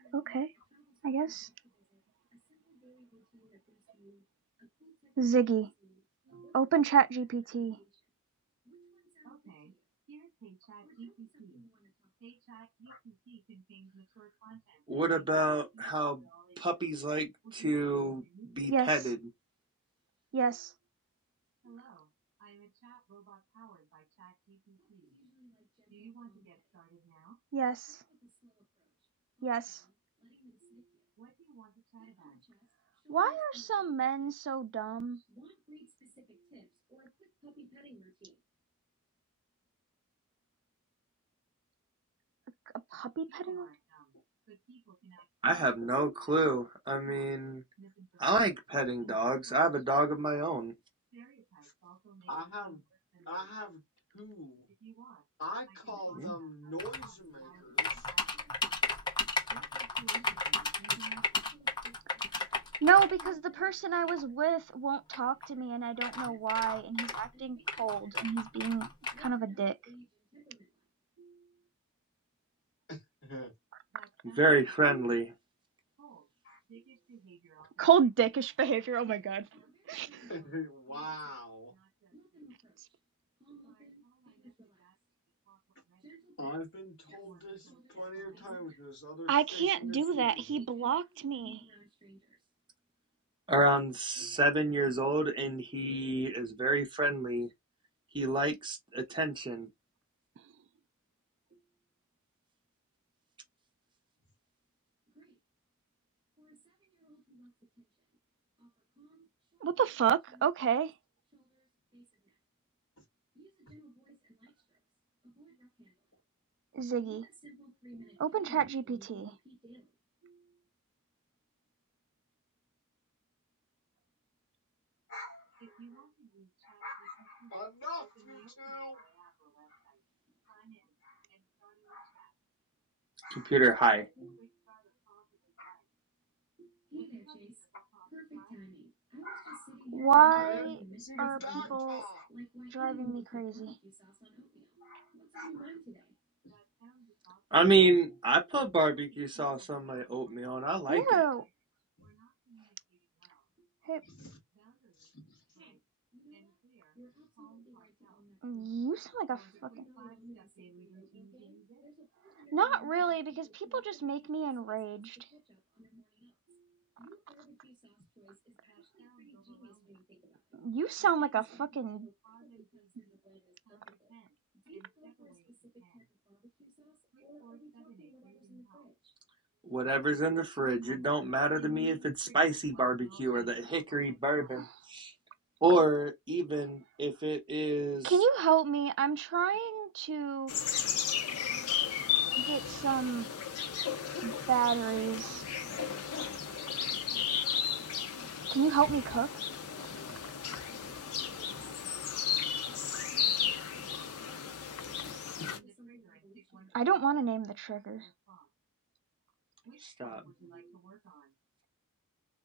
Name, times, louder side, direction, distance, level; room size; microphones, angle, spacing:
voice 1, 0.1-0.5 1.0-1.5 5.2-5.7 6.3-7.8 9.3-9.7 10.1-11.5 12.2-12.9 13.3-14.6 18.4-18.9 20.3-20.7 21.7-22.0 22.4-23.8 24.2-24.3 25.9-26.3 27.2-28.0 29.4-29.8 31.6-31.7 31.9-32.1 33.1-35.2 42.9-43.7 44.7-44.8 45.1-45.2 47.8-48.1 51.1-51.3 51.8-52.2 54.8-55.2 57.4-57.6 58.1-58.2 59.5-59.6 60.0-61.2 62.8-68.9 69.2-69.8 71.2-71.3 73.9-74.4 76.0-76.2 76.7-76.8 77.1-79.5 79.9-80.3 89.3-91.6 109.6-110.9 116.7-117.2 118.2-119.3 125.8-126.0 130.7-130.8 137.3-137.4 138.4-138.5 139.9-140.8 141.2-141.4 141.7-142.0 142.7-143.7 150.9-151.4 152.5-152.6 153.9-154.0 157.4-157.6 158.4-160.2 160.6-161.6 162.5-165.2 170.6-172.6 174.1-174.2 177.4-177.6 180.8-180.9 181.6-181.9 188.0-190.5 192.4-193.3 194.2-195.4 196.7-197.2 198.5-199.3 200.4-201.2 201.6-201.7 204.8-204.9 205.4-205.7 206.5-208.1 210.0-210.1 210.9-211.1, right 8 dB, 55° right, 0.3 m, -31 dB
voice 2, 14.9-16.2 16.6-19.2 32.2-32.3 33.1-33.2 35.7-35.8 36.5-36.6 36.9-37.1 37.7-38.0 45.4-47.6 48.2-50.7 56.2-56.3 61.8-61.9 67.4-67.5 69.1-69.3 70.3-70.6 74.2-75.3 80.1-80.3 82.4-82.5 83.5-84.0 90.8-90.9 91.3-91.8 92.0-92.2 93.5-97.5 98.1-99.7 113.7-113.8 117.4-117.6 117.8-118.0 119.6-119.8 133.4-134.3 136.9-137.5 138.1-138.7 139.1-139.2 139.8-140.1 141.2-141.3 142.3-143.8 145.4-145.8 147.5-151.2 156.2-156.3 157.0-157.1 157.4-157.8 159.8-160.4 161.2-161.3 161.8-161.9 162.4-162.5 165.8-165.9 167.0-167.4 174.7-174.8 175.2-175.3 177.2-177.7 178.1-178.2 178.5-178.8 179.6-185.1 185.6-188.1 191.5-191.7 195.6-195.8 196.3-196.4 197.1-197.2 197.6-197.8 198.2-198.3 201.3-201.4 203.1-203.2 205.0-206.0 209.8-210.2 210.5-210.6, right 2 dB, 20° right, 0.8 m, -31 dB
voice 3, 52.3-52.8 53.3-53.8 54.1-54.7 55.4-58.1 72.9-73.5 76.4-76.6 80.3-81.7 86.4-90.5 125.1-126.0 126.6-129.1 129.7-129.8 131.0-131.2 131.9-132.1 133.2-133.5 135.6-135.7 137.7-137.8 139.2-139.8 140.3-140.7 141.0-142.3 144.8-145.8 146.4-146.5 152.0-152.1 154.0-154.4 155.0-155.4, equal, 60° left, 2.3 m, -43 dB
sound 1, 56.8-57.1 57.8-63.3 64.1-64.2 65.1-65.2 65.4-65.5 66.0-67.3 67.7-69.3, left 3 dB, 20° left, 0.6 m, -34 dB
sound 2, 190.5-205.6, left 8 dB, 80° left, 0.6 m, -34 dB
3.7 x 2.6 x 2.4 m
head